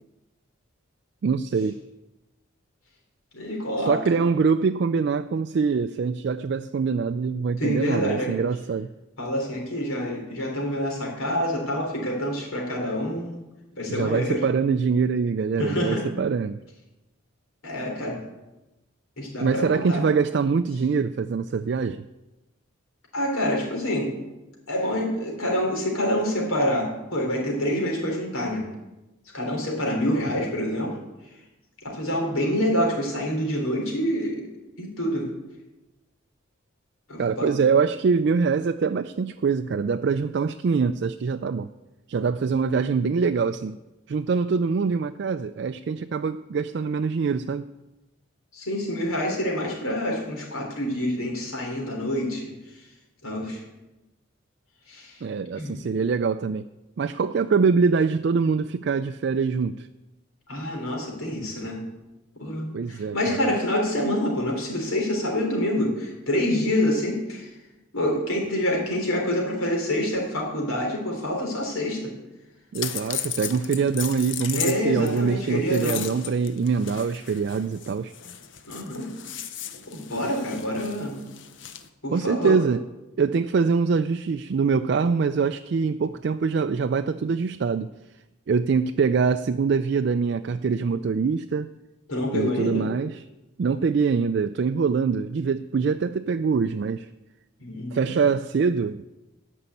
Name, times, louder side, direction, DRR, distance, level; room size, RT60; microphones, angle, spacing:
voice 1, 1.2-1.8 3.9-8.9 13.9-16.6 19.4-22.1 37.2-41.7 42.1-43.8 44.1-47.7 55.2-56.7 57.0-59.9 62.7-63.4 72.7-78.1 82.1-82.8 83.2-87.9 88.5-91.7 92.3-93.2 93.6-97.1 97.9-99.0, right 5 dB, 55° right, 9 dB, 0.3 m, -24 dB
voice 2, 3.3-4.2 7.6-8.4 9.2-13.4 13.8-14.5 15.6-16.0 17.6-18.2 19.2-20.0 23.1-24.1 24.7-28.6 29.3-31.0 31.8-34.5 34.8-35.3 37.1-37.6 48.5-52.5 53.2-53.6 54.9-55.2 55.6-55.8 60.5-61.8 62.4-67.5 67.9-72.1 74.5-76.0 78.7-79.1 79.9-81.2 82.0-82.6 92.1-92.9 97.6-98.1, left 1 dB, 85° left, -1 dB, 3.7 m, -27 dB
sound 1, 72.7-81.9, left 9 dB, 60° left, 0.8 m, -36 dB
12.5 x 5.5 x 8.3 m, 1.0 s
head